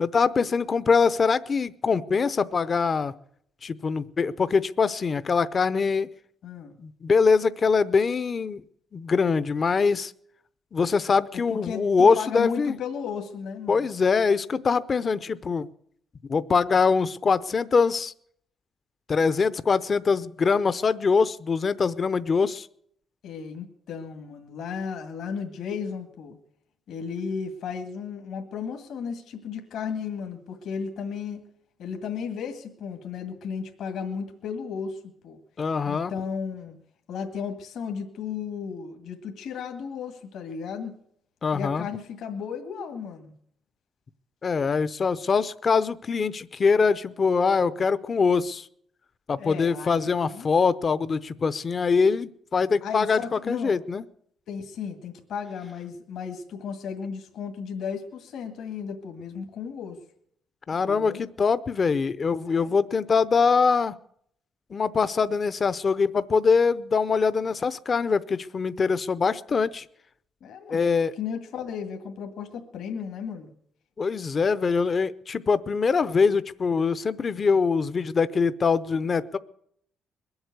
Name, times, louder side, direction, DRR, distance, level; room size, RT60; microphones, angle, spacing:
voice 1, 0.0-3.1 3.6-6.1 6.8-8.6 8.9-10.1 10.7-12.8 13.7-15.7 16.3-18.1 19.1-22.7 35.6-36.1 41.4-41.9 44.4-48.7 49.3-53.2 53.5-54.0 60.7-63.9 64.7-69.8 70.7-71.1 74.0-79.4, left 5 dB, 40° left, 15 dB, 0.7 m, -23 dB
voice 2, 6.4-6.7 11.3-13.9 23.2-26.4 26.9-31.4 31.8-35.4 35.9-36.8 37.1-41.0 41.5-43.3 49.4-50.5 52.8-53.8 54.5-60.0 60.8-61.2 62.4-62.8 70.4-73.5, left 6 dB, 75° left, 5 dB, 2.0 m, -34 dB
21.5 x 8.0 x 8.2 m, 0.68 s
cardioid pair, 90°, 0 cm